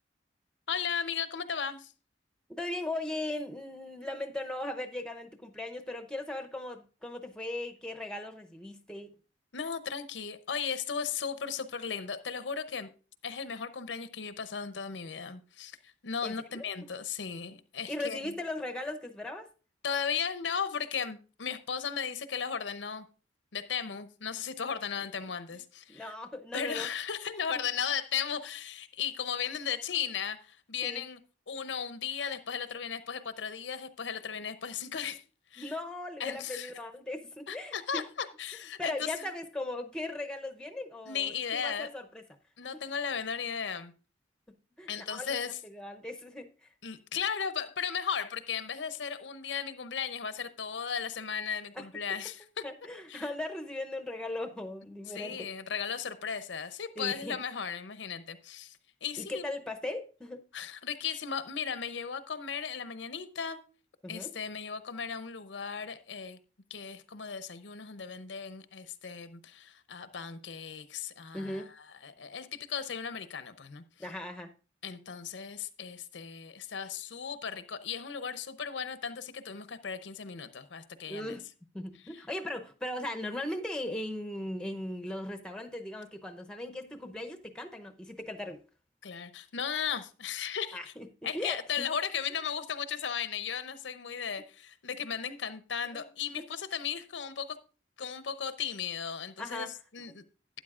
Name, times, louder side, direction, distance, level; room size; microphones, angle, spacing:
voice 1, 0.7-1.9 9.5-12.9 13.2-18.3 19.8-23.1 23.5-26.1 26.5-31.2 31.5-35.2 35.5-35.8 36.2-36.7 37.5-39.3 41.1-41.9 42.6-43.9 44.9-45.6 46.8-52.6 53.1-53.2 55.1-59.4 60.5-63.6 64.1-66.4 66.7-74.1 74.8-81.4 82.0-82.2 89.0-90.9 91.2-97.6 98.0-100.2, left 7 dB, 85° left, 0.7 m, -36 dB
voice 2, 2.5-9.1 16.2-16.6 17.9-19.5 25.9-26.9 27.5-27.7 30.8-31.0 35.6-38.1 38.8-42.2 44.8-45.4 45.6-46.7 51.8-51.9 52.6-55.5 57.0-57.4 59.2-60.4 64.0-64.3 71.3-71.7 74.0-74.5 81.1-81.5 81.7-88.6 90.7-91.1 91.3-91.9 95.8-96.1 96.4-96.5 99.4-99.7 100.1-100.2, left 1 dB, 5° left, 0.7 m, -38 dB
12.0 x 9.1 x 2.4 m
head